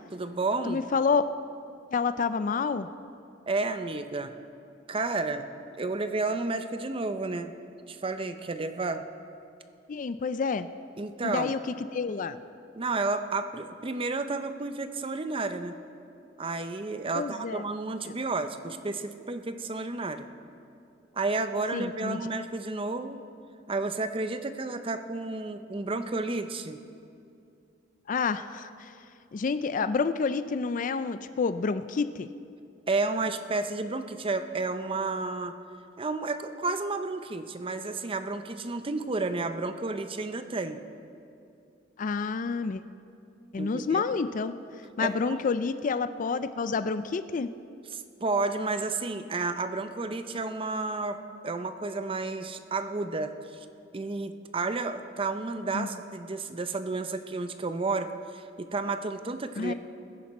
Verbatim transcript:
Tudo Tu me bom? falou que ela estava mal? É, amiga. Cara, eu levei ela no médico de novo, né? Te falei que ia levar. Sim, pois é. E daí o Então, que que deu lá? não, ela. a pri- primeiro ela tava com infecção urinária, né? Aí ela Pois tava é. tomando um antibiótico específico para infecção urinária. Aí agora eu Sim, levei tu ela me no disse. médico de novo. Aí você acredita que ela tá com, com bronquiolite? Ah, gente, a bronquiolite não é um tipo bronquite? É uma espécie de bronquite, é, é uma. É, um- é quase uma bronquite, mas assim, a bronquite não tem cura, né? A bronquiolite ainda tem. Ah, me- menos mal Entendeu? então. Mas É a bronquiolite ela pode causar bronquite? Pode, mas assim, a, a bronquiolite é uma, é uma coisa mais aguda. E olha, tá um andaço de- desse- dessa doença aqui onde que eu moro e tá matando tanta Ah, criança.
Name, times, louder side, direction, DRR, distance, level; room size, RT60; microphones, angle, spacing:
voice 1, 0.1-0.8 3.5-4.3 4.9-5.5 5.8-7.5 7.9-9.0 11.0-11.5 12.7-15.7 16.4-20.3 21.1-23.2 23.7-26.8 32.9-35.5 36.0-40.8 43.6-44.0 45.0-45.4 47.9-51.2 51.4-53.7 53.9-59.7, right 3 dB, 30° right, 9 dB, 0.6 m, -31 dB
voice 2, 0.7-1.2 1.9-2.9 9.9-10.7 11.2-11.6 11.9-12.4 17.1-17.6 18.0-18.1 21.7-22.2 28.1-28.9 29.3-32.3 42.0-42.8 43.5-44.5 45.0-47.5 55.7-55.9 59.6-59.7, left 5 dB, 45° left, 13 dB, 0.4 m, -28 dB
21.0 x 10.0 x 4.2 m, 2.6 s
head